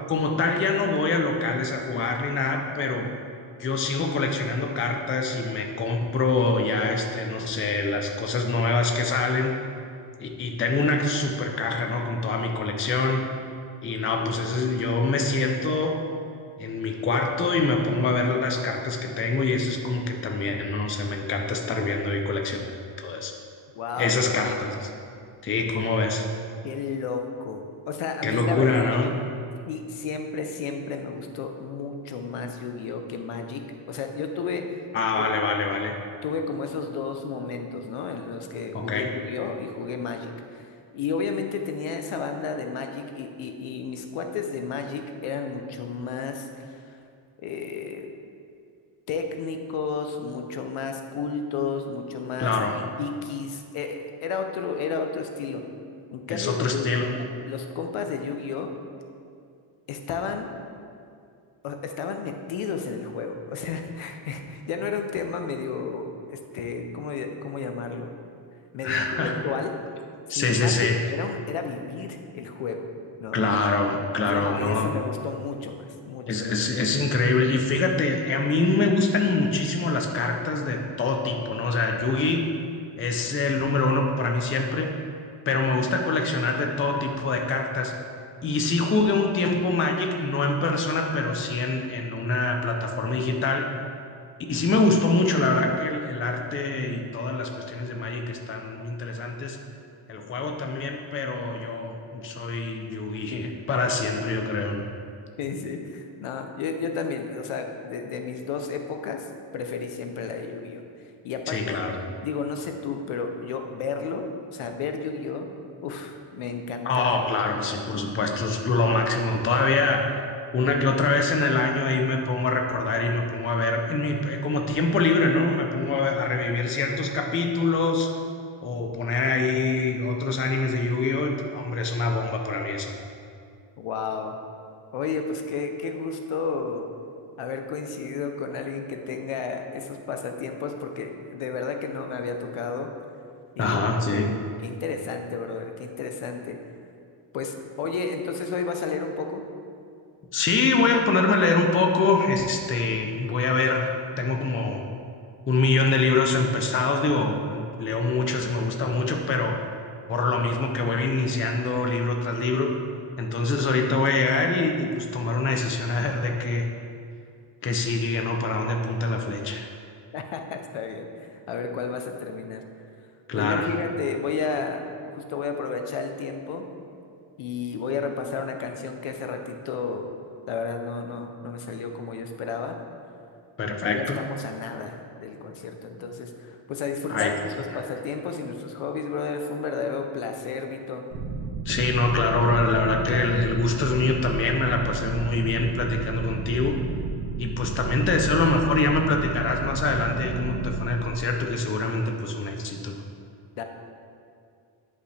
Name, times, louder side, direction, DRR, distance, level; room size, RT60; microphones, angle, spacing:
voice 1, 0.1-3.1 3.6-9.5 10.2-13.2 13.8-16.0 16.6-22.7 23.0-23.3 24.0-24.9 25.4-26.3 28.2-29.1 34.9-35.9 38.7-39.1 52.4-52.8 56.3-57.2 68.8-69.5 70.3-71.0 73.3-75.0 76.3-82.5 83.0-84.9 85.5-87.9 88.4-93.7 94.5-99.6 100.1-104.8 111.5-112.0 116.8-120.3 120.5-128.1 128.6-133.0 143.6-144.3 150.3-153.9 154.2-154.8 155.5-159.6 160.1-162.7 163.2-166.6 167.6-169.7 173.3-173.7 183.6-184.2 187.1-187.3 191.7-196.8 197.4-203.0, left 3 dB, 25° left, 3 dB, 0.5 m, -25 dB
voice 2, 23.7-24.6 26.6-28.9 29.6-34.7 36.2-47.0 47.4-48.1 49.1-52.5 53.0-55.6 56.1-56.9 57.5-58.7 59.9-60.5 61.6-68.1 68.7-69.7 70.3-72.9 73.2-73.4 74.2-76.4 105.4-109.3 109.5-110.8 111.2-111.7 112.2-114.3 114.5-115.5 115.8-117.2 133.8-134.4 134.9-136.9 137.4-142.9 143.6-143.8 144.1-144.3 144.6-146.6 147.3-149.4 170.1-172.6 173.3-176.7 177.4-180.1 180.5-182.8 183.9-191.1 203.6-203.7, left 5 dB, 85° left, 5 dB, 0.8 m, -32 dB
sound 1, 191.1-201.1, right 4 dB, 85° right, 1.0 m, -31 dB
10.5 x 5.3 x 3.3 m, 2.3 s
cardioid pair, 170°, 49 cm